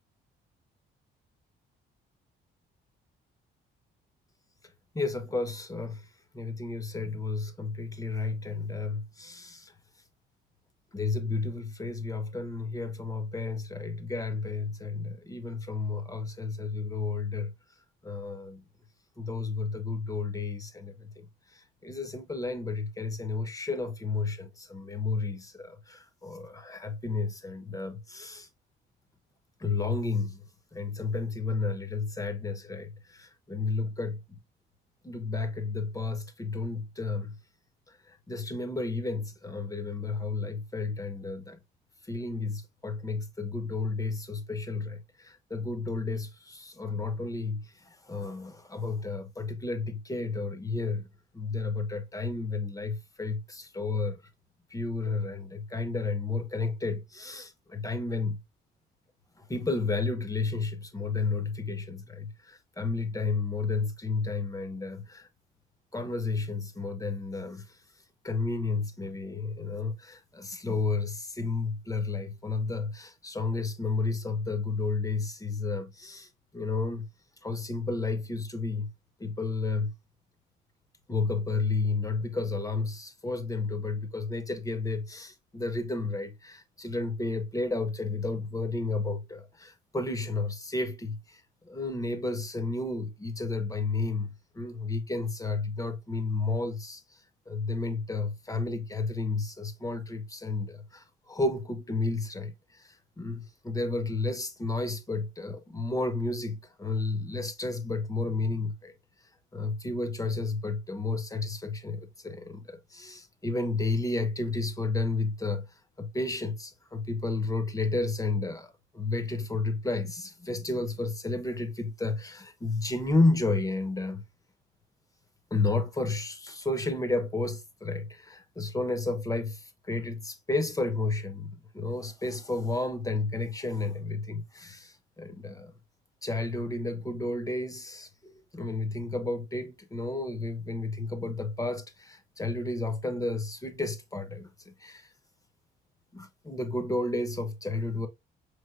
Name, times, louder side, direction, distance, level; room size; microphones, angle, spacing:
voice 1, 4.9-6.1 6.3-9.7 10.9-17.5 18.0-18.6 19.2-28.5 29.6-30.5 30.7-34.4 35.0-37.4 37.9-41.6 42.0-51.1 51.3-54.2 54.7-58.4 59.4-65.3 65.9-67.8 68.2-77.1 77.4-78.9 79.2-79.9 81.1-108.9 109.5-124.2 125.5-135.7 136.2-145.1 146.1-148.1, left 3 dB, 15° left, 0.7 m, -32 dB
4.8 x 3.3 x 2.4 m
cardioid pair, 90°, 20 cm